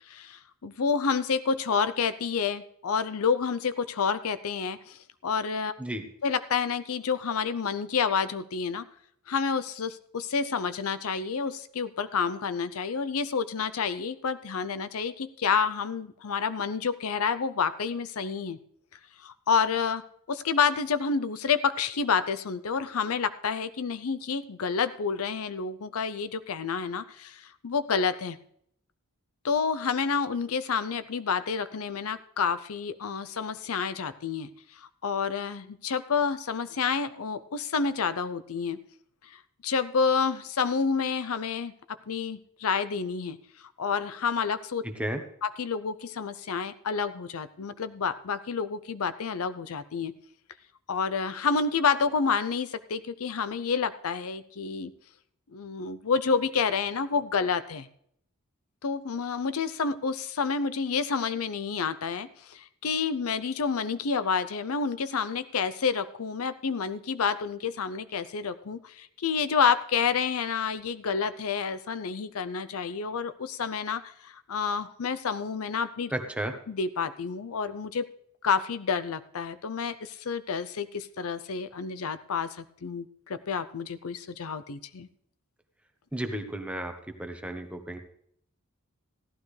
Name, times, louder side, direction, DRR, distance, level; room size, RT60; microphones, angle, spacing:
voice 1, 0.1-5.7 6.2-8.8 9.3-18.6 19.2-20.0 20.3-28.4 29.4-38.8 39.6-41.7 42.1-44.8 45.6-50.1 50.9-54.9 55.5-57.9 58.8-76.1 76.7-78.1 78.4-85.1, left 5 dB, 70° left, 13 dB, 0.6 m, -29 dB
voice 2, 44.8-45.2 76.1-76.5 86.1-86.9 87.2-88.0, right 1 dB, 5° right, 5 dB, 1.1 m, -33 dB
16.0 x 12.0 x 3.3 m, 0.68 s
head